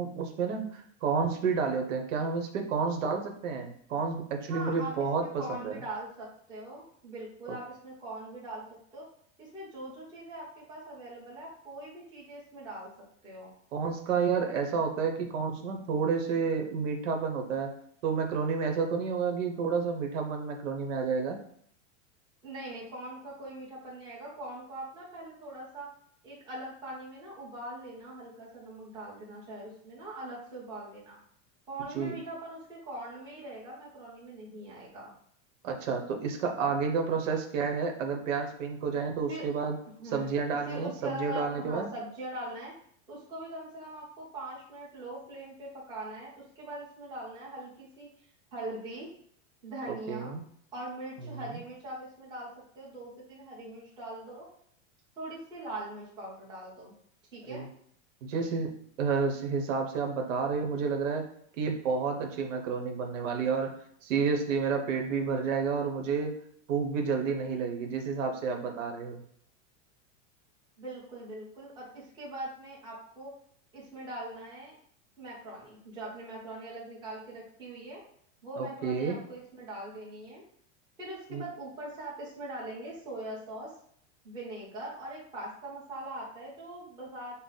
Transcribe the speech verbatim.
उस पे ना कॉर्न्स भी डाल लेते हैं, क्या हम इस पे कॉर्न्स डाल सकते हैं? कॉर्न्स एक्चुअली हाँ, मुझे आप इसमें बहुत पसंद कॉर्न है। भी डाल सकते हो। बिल्कुल, आप इसमें कॉर्न भी डाल सकते हो। इसमें जो जो चीजें आपके पास अवेलेबल है, आप कोई भी चीजें इसमें डाल सकते हो। कॉर्न्स का यार ऐसा होता है कि कॉर्न्स ना थोड़े से मीठापन होता है, तो मैक्रोनी में ऐसा तो नहीं होगा कि थोड़ा सा मीठापन मैक्रोनी में आ जाएगा? नहीं नहीं, कॉर्न का कोई मीठापन नहीं आएगा। कॉर्न को आप ना पहले थोड़ा सा एक अलग पानी में ना उबाल लेना, हल्का सा नमक डाल देना, चाहे उसमें ना अलग से उबाल लेना। कॉर्न जी। में मीठापन उसके कॉर्न में ही रहेगा, मैक्रोनी में नहीं आएगा। अच्छा, तो इसका आगे का प्रोसेस क्या है? अगर प्याज पिंक हो जाए तो फिर उसके बाद हम्म सब्जियां फिर डालनी है, उसके बाद सब्जियां डालने के हाँ, बाद? सब्जियां डालना है। उसको भी कम से कम आपको पाँच मिनट लो फ्लेम पे पकाना है। उसके बाद इसमें डालना है हल्की सी हल्दी, ओके। धनिया और मिर्च। हरी हम्म। मिर्च आप इसमें डाल सकते हो, दो से तीन हरी मिर्च डाल दो। थोड़ी सी लाल मिर्च पाउडर डाल दो। ठीक है। जिस अ, हिसाब से आप बता रहे हो मुझे लग रहा है कि ये बहुत अच्छी मैक्रोनी बनने वाली है, और सीरियसली मेरा पेट भी भर जाएगा और मुझे भूख भी जल्दी नहीं लगेगी जिस हिसाब से आप बता रहे हो। बिल्कुल बिल्कुल। और इसके बाद में आपको इसमें डालना है मैक्रोनी। जो आपने मैक्रोनी अलग निकाल के रखी हुई है, वो ओके। मैक्रोनी आपको इसमें डाल देनी है। फिर उसके बाद ऊपर से आप इसमें डालेंगे सोया सॉस, विनेगर और एक पास्ता मसाला आता है जो बाजार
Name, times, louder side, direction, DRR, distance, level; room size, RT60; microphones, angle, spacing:
voice 1, 0.0-5.8 13.7-17.7 18.0-21.4 31.9-32.2 35.6-39.8 40.1-41.9 49.9-50.4 51.3-51.4 57.5-57.7 58.2-58.7 59.0-61.2 61.6-66.3 66.7-69.2 78.6-79.2 81.3-81.4, right 5 dB, 75° right, 4 dB, 1.0 m, -30 dB
voice 2, 4.5-4.9 5.2-9.1 9.4-12.9 13.2-13.5 22.4-25.9 26.2-31.2 31.7-35.1 39.3-39.5 40.0-40.3 40.7-42.7 43.1-49.1 49.6-50.3 50.7-54.5 55.2-56.9 57.3-57.6 70.8-73.3 73.7-74.8 75.2-78.0 78.4-80.4 81.0-83.8 84.2-87.4, right 1 dB, 10° right, -6 dB, 0.8 m, -42 dB
5.7 x 2.1 x 4.0 m, 0.65 s
supercardioid pair, 180°, 38 cm